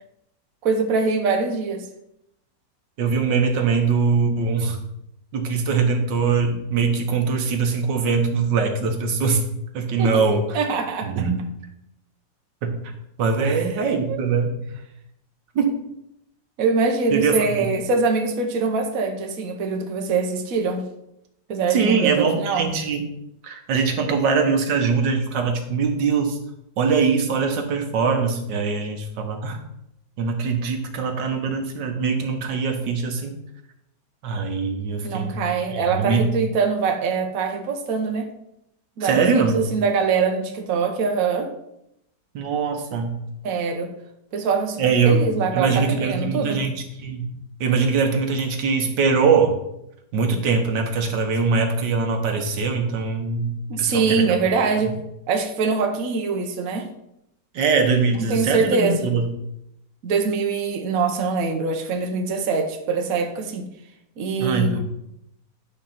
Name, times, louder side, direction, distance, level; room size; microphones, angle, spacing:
voice 1, 0.6-1.9 10.0-10.2 10.5-11.3 13.4-13.7 14.1-14.2 16.6-20.9 21.5-22.7 35.0-38.3 39.0-41.5 43.4-43.9 44.3-46.6 53.7-55.0 55.3-56.9 58.2-59.1 60.0-63.7 64.2-64.8, right 4 dB, 55° right, 1.3 m, -23 dB
voice 2, 3.0-4.8 5.3-9.4 9.7-10.6 11.0-11.4 12.6-12.8 13.2-14.6 15.6-15.7 17.1-17.7 21.7-23.0 23.4-26.4 26.8-29.6 30.2-33.4 34.2-35.4 35.7-36.3 39.0-39.6 42.3-43.2 44.8-45.2 45.5-46.7 47.0-47.3 47.6-49.5 50.1-53.5 53.8-54.4 57.5-59.3 64.4-64.8, right 5 dB, 80° right, 1.7 m, -22 dB
10.5 x 3.8 x 5.8 m
omnidirectional pair, 1.9 m